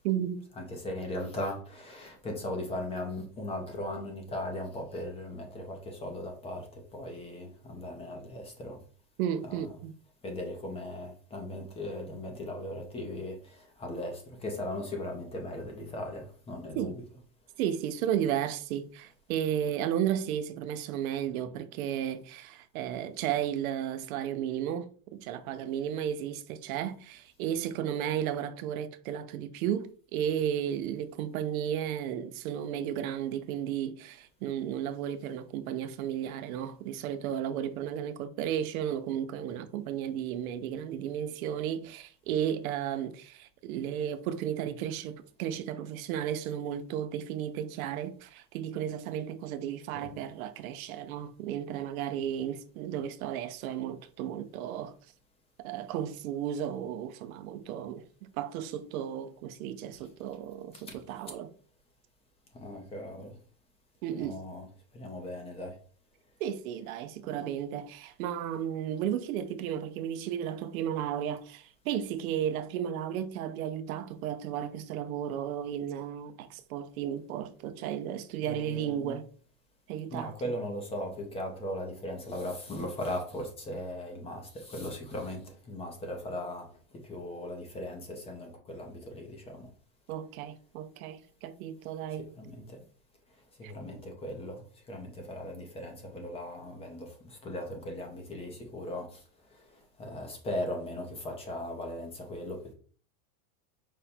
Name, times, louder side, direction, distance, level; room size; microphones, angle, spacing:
voice 1, 0.0-0.4 9.2-9.9 16.7-16.9 17.6-54.9 55.6-61.5 64.0-64.4 66.4-79.3 79.9-80.5 90.1-92.3 93.6-93.7, right 10 dB, 85° right, 0.7 m, -34 dB
voice 2, 0.6-8.8 9.4-9.7 10.2-16.9 49.9-50.1 60.7-60.8 62.5-63.4 64.1-64.7 64.9-65.8 78.5-79.2 80.1-86.7 87.0-89.7 92.2-92.8 93.6-99.2 99.5-102.7, left 1 dB, 15° left, 0.5 m, -38 dB
5.2 x 2.1 x 4.3 m
supercardioid pair, 165°, 41 cm